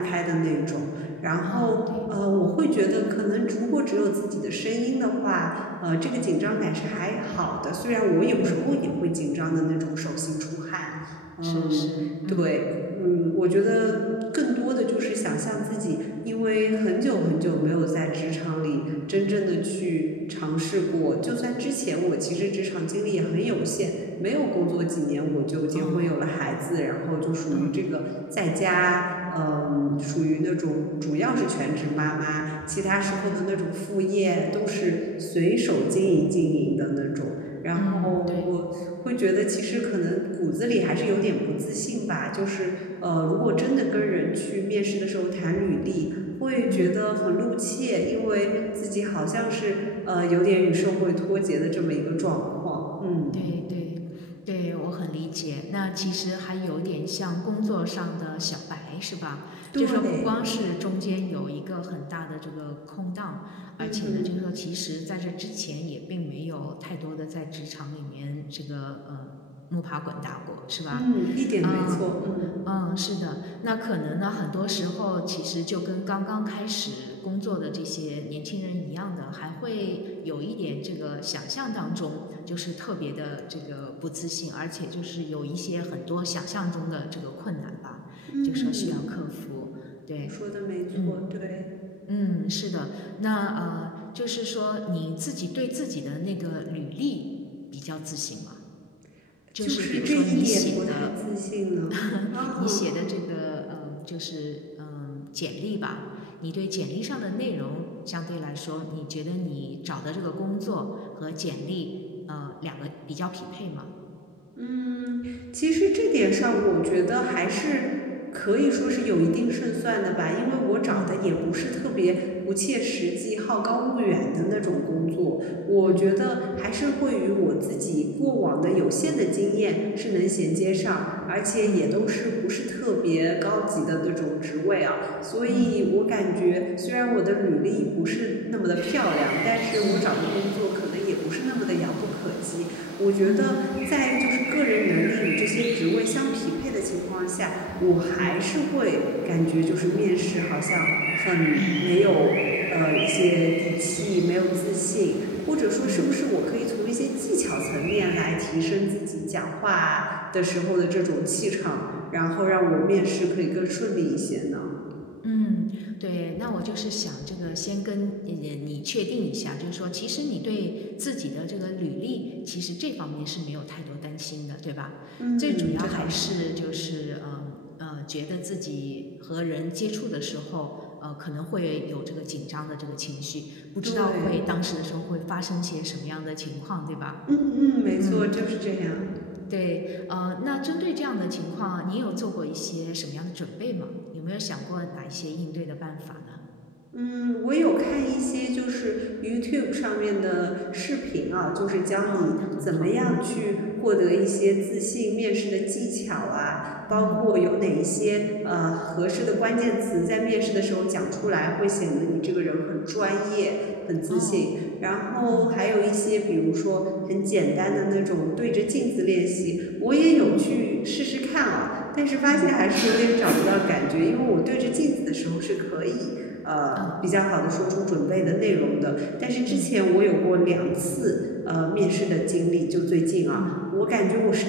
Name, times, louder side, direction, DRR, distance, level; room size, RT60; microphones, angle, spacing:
voice 1, 0.0-1.8 2.1-10.9 11.4-11.9 12.4-12.6 12.9-14.0 14.3-23.9 24.2-28.0 28.3-38.6 39.0-53.4 59.7-60.2 63.8-64.3 70.9-72.5 88.3-89.1 90.2-91.2 91.5-91.7 99.7-101.9 102.3-102.9 114.6-118.0 118.3-143.5 143.9-150.9 151.1-152.3 152.7-164.7 175.2-176.2 183.8-184.3 187.3-189.1 196.9-202.3 202.6-214.5 214.8-216.8 217.1-231.2 231.5-233.4 233.7-234.4, right 1 dB, 40° right, 2 dB, 1.3 m, -24 dB
voice 2, 1.4-2.1 8.4-8.6 11.4-12.5 25.7-26.4 27.5-27.8 33.2-33.7 37.8-38.6 46.7-46.9 53.3-69.4 69.7-72.1 72.7-90.3 90.9-91.3 92.1-97.2 97.7-98.6 99.5-101.1 101.9-111.9 112.3-113.9 120.9-121.2 125.8-126.1 131.6-131.9 135.5-135.8 139.8-140.0 143.2-143.6 148.2-148.3 151.5-152.2 155.8-156.1 165.2-180.7 181.0-187.2 188.0-188.3 189.5-196.4 202.0-203.3 206.9-207.2 214.1-214.5 215.3-215.6 220.2-220.5 222.3-222.5 226.8-227.0 229.5-229.7 233.3-233.6 234.0-234.2, left 2 dB, 65° left, 7 dB, 0.8 m, -31 dB
sound 1, 138.7-158.3, right 2 dB, 80° right, 2.7 m, -33 dB
sound 2, 222.7-224.5, right 2 dB, 10° right, 0.9 m, -30 dB
14.5 x 8.9 x 4.9 m, 2.7 s
head